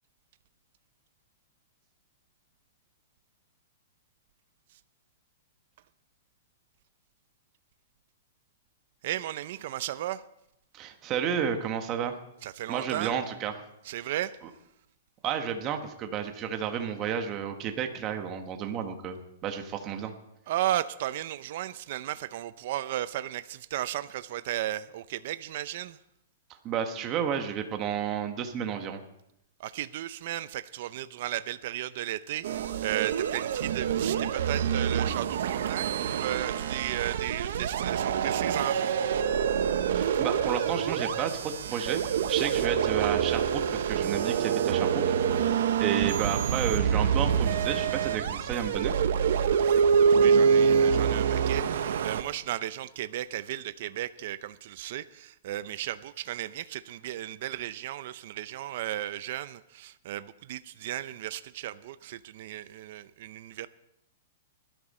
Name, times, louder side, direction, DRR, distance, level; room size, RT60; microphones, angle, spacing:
voice 1, 9.0-10.2 12.4-13.1 13.8-14.4 20.5-26.0 29.6-38.9 49.6-63.7, right 13 dB, 50° right, 14 dB, 0.6 m, -35 dB
voice 2, 10.7-12.2 12.7-13.5 15.2-20.1 26.6-29.0 39.9-42.0 42.3-45.0 45.4-48.9, right 8 dB, 25° right, 5 dB, 1.4 m, -31 dB
sound 1, 32.4-52.2, right 7 dB, 70° right, 1.1 m, -26 dB
20.5 x 12.5 x 4.3 m, 0.80 s
hypercardioid pair, 160°, 0 cm